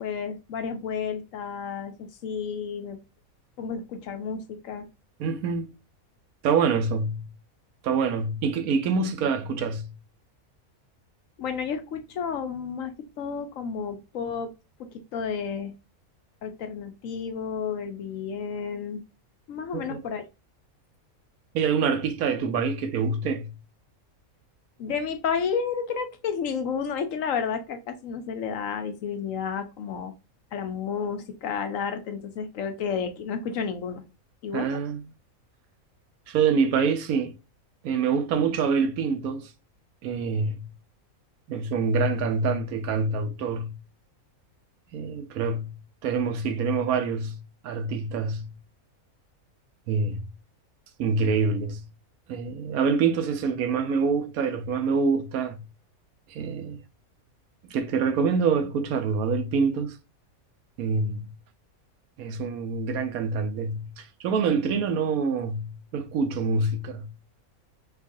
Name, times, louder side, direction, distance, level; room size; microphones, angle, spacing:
voice 1, 0.0-3.0 3.6-4.9 11.4-14.5 14.8-15.7 16.4-19.0 19.5-20.2 24.8-30.1 30.5-34.0 34.4-34.7, left 6 dB, 70° left, 1.0 m, -31 dB
voice 2, 5.2-5.7 6.4-7.2 7.8-9.9 19.7-20.0 21.5-23.5 34.5-35.0 36.3-37.3 37.8-39.5 40.0-40.7 41.5-43.7 44.9-45.7 46.0-47.4 47.6-48.5 49.9-50.3 51.0-51.8 52.3-55.6 56.3-56.8 57.7-60.0 60.8-61.3 62.2-67.1, right 5 dB, 80° right, 1.1 m, -26 dB
4.6 x 2.4 x 2.5 m
omnidirectional pair, 1.5 m